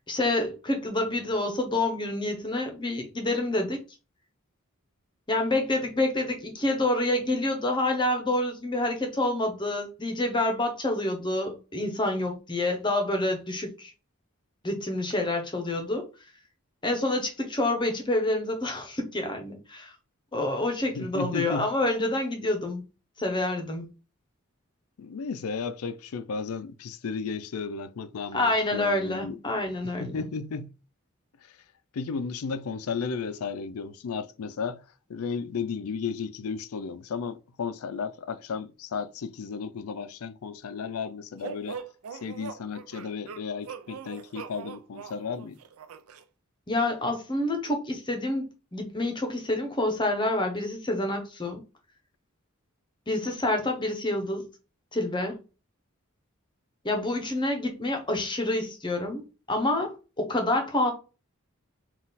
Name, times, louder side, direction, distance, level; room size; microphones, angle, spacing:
voice 1, 0.1-3.8 5.3-13.9 14.6-16.1 16.8-19.9 20.3-22.8 23.2-23.9 28.3-30.1 46.7-51.6 53.1-54.5 54.9-55.4 56.8-60.9, left 2 dB, 20° left, 0.8 m, -28 dB
voice 2, 20.9-21.7 25.0-29.5 29.8-30.7 31.4-31.5 31.9-34.8 35.1-41.8 42.1-45.6, left 5 dB, 90° left, 0.4 m, -34 dB
sound 1, 41.4-46.2, right 6 dB, 85° right, 0.5 m, -41 dB
3.9 x 2.4 x 4.0 m
head